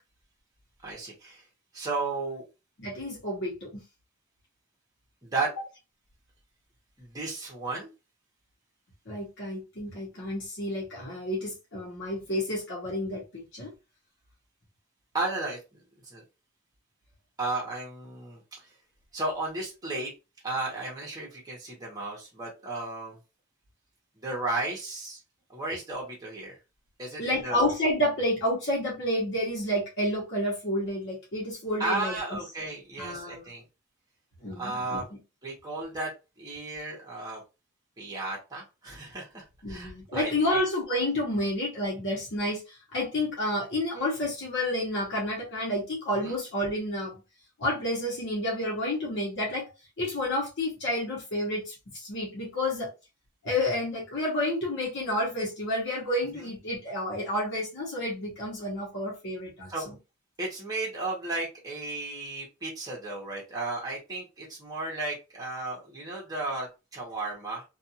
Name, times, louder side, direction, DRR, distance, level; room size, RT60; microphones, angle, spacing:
voice 1, 0.8-1.4 1.7-2.4 5.2-5.5 7.0-7.9 15.1-15.6 16.1-16.2 17.4-18.4 19.1-20.1 20.4-23.2 24.2-25.2 25.5-26.6 27.0-27.6 31.8-33.6 34.6-35.1 35.4-36.1 36.4-37.4 38.0-40.6 46.2-46.3 56.3-56.5 59.7-59.9 60.4-67.6, right 2 dB, 20° right, -3 dB, 0.9 m, -34 dB
voice 2, 2.8-3.8 9.1-13.7 27.2-32.4 33.0-33.4 34.4-35.2 39.6-47.2 47.6-49.7 50.0-52.9 53.4-60.0, left 1 dB, 55° left, -4 dB, 1.0 m, -30 dB
2.5 x 2.3 x 2.7 m, 0.28 s
head